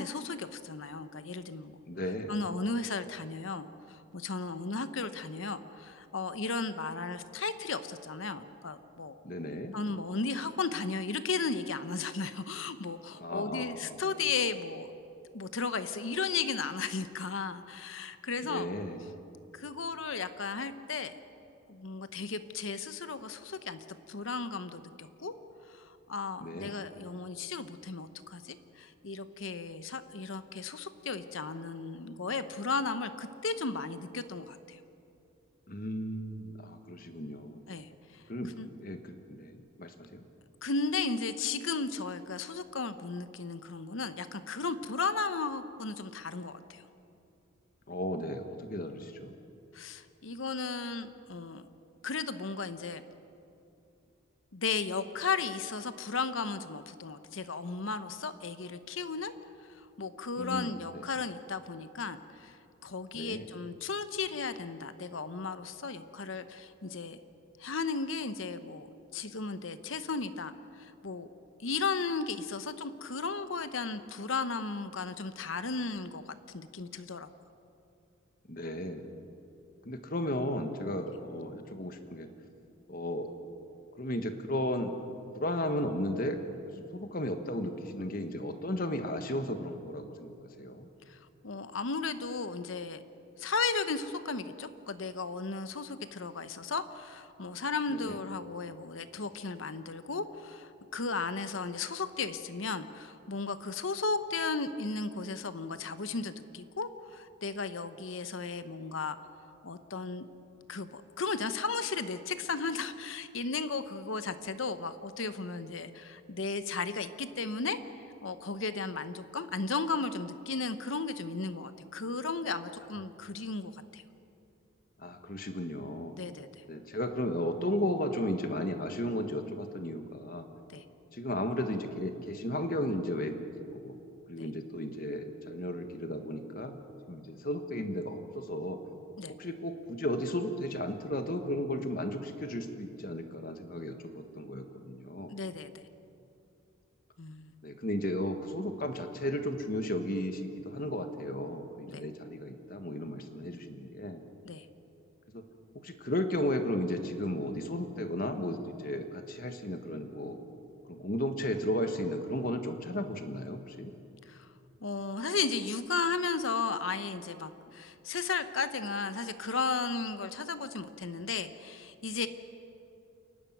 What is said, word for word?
소속이 없잖아요. 그러니까 예를 들면 뭐 네. "저는 어느 회사를 다녀요." 뭐 "저는 어느 학교를 다녀요." 어 이런 말할 타이틀이 없었잖아요. 그러니까 뭐 네네. "저는 뭐 어디 학원 다녀요." 이렇게는 얘기 안 하잖아요. 뭐 "어디 아. 스터디에 뭐 뭐 들어가 있어요." 이런 얘기는 안 하니까. 그래서 네. 그거를 약간 할 때 뭔가 되게 제 스스로가 소속이 안 돼서 불안감도 느꼈고 '아 네. 내가 영원히 취직을 못하면 어떡하지?' 이렇게 사 이렇게 소속되어 있지 않은 거에 불안함을 그때 좀 많이 느꼈던 것 같아요. 음. 아 그러시군요. 예. 그럼 근 예 그 네. 말씀하세요. 근데 인제 지금 저희가 소속감을 못 느끼는 그런 거는 약간 그런 불안함하고는 좀 다른 것 같아요. 어 네. 어떻게 다르시죠? 이거는 어 그래도 뭔가 인제 내 역할이 있어서 불안감은 좀 없었던 것 같아요. 제가 엄마로서 아기를 키우는 뭐 그런 음 네. 역할은 있다 보니까 거기에 네. 좀 '충실해야 된다. 내가 엄마로서 역할을 인제 하는 게 인제 뭐 지금은 내 최선이다.' 뭐 이런 게 있어서 좀 그런 거에 대한 불안함과는 좀 다른 것 같은 느낌이 들더라고요. 네. 근데 그러면 제가 어 여쭤보고 싶은 게 어 그러면 인제 그런 불안함은 없는데 소속감이 없다고 느끼시는 게 인제 어떤 점이 아쉬워서 그런 거라고 생각하세요? 어 아무래도 인제 사회적인 소속감이겠죠? 그러니까 내가 어느 소속에 들어가 있어서 뭐 네. 사람들하고의 뭐 네트워킹을 만들고 그 안에서 인제 소속되어 있으면 뭔가 그 소속되어 있는 곳에서 뭔가 자부심도 느끼고 내가 여기에서의 뭔가 어떤 그 뭐 그런 거 있잖아요. 사무실에 내 책상 하나 있는 거 그거 자체도 막 어떻게 보면 이제 내 자리가 있기 때문에 어 거기에 대한 만족감, 안정감을 좀 느끼는 그런 게 좀 있는 것 같아요. 그런 게 아마 쪼끔 그리운 것 같아요. 아 그러시군요. 네네네. 네 제가 그럼 어떤 거가 좀 인제 많이 아쉬운 건지 여쭤봤던 이유가 네. 지금 아무래도 인제 계 계신 환경이 인제 외국이고 그리고 네. 인제 또 인제 자녀를 기르다 보니까 지금 이제 소속돼 있는 데가 없어서 네. '혹시 꼭 굳이 어디 소속되지 않더라도 그런 걸 좀 만족시켜 줄 수도 있지 않을까.'라는 생각에 여쭤봤던 거였거든요. 네네네. 음. 네 근데 인제 어 그 소속감 자체를 좀 중요시 여기시기도 하는 것 같아요. 이제 "내 네. 자리가 있다." 뭐 이런 말씀을 해 주시는 게. 네. 그래서 혹시 그럴 경우에 그럼 이제 지금 뭐 어디 소속되거나 뭐 이제 같이 할 수 있는 그런 뭐 그런 공동체에 들어갈 수 있는 그런 거는 좀 찾아보셨나요 혹시? 어 사실 이제 육아하면서 아이 인제 막 세 살까지는 사실 그런 걸 찾아보진 못했는데 이제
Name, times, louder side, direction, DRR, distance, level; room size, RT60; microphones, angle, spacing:
voice 1, 0.0-1.8 2.3-9.2 9.7-14.9 15.3-18.7 19.5-21.1 21.7-25.3 25.7-34.8 37.7-38.2 38.6-38.7 40.6-46.8 49.7-51.6 52.0-53.0 54.5-59.3 59.7-62.6 62.8-67.2 67.6-68.9 69.1-70.5 70.8-71.3 71.6-76.2 76.5-77.3 91.1-93.0 93.4-109.2 109.6-110.3 110.7-117.8 118.2-124.0 126.2-126.6 130.7-130.8 134.4-134.5 139.2-139.3 145.3-145.8 147.2-147.5 151.9-152.0 154.4-154.7 164.3-164.5 164.8-172.3, left 4 dB, 70° left, 12 dB, 0.9 m, -35 dB
voice 2, 1.9-2.3 9.2-9.8 13.1-14.1 18.4-19.0 26.4-26.7 35.7-37.6 38.3-38.5 38.8-40.2 47.9-49.3 60.4-61.0 63.1-63.5 78.5-79.0 79.8-82.3 82.9-83.3 84.0-85.0 85.3-86.4 86.8-90.3 90.6-90.9 97.9-98.2 125.0-126.2 126.7-130.4 131.1-134.0 134.3-136.8 137.1-138.8 139.3-145.4 147.6-154.2 155.3-155.4 155.8-160.4 160.9-163.9, left 1 dB, 45° left, 8 dB, 1.5 m, -34 dB
28.5 x 12.0 x 9.2 m, 2.7 s
head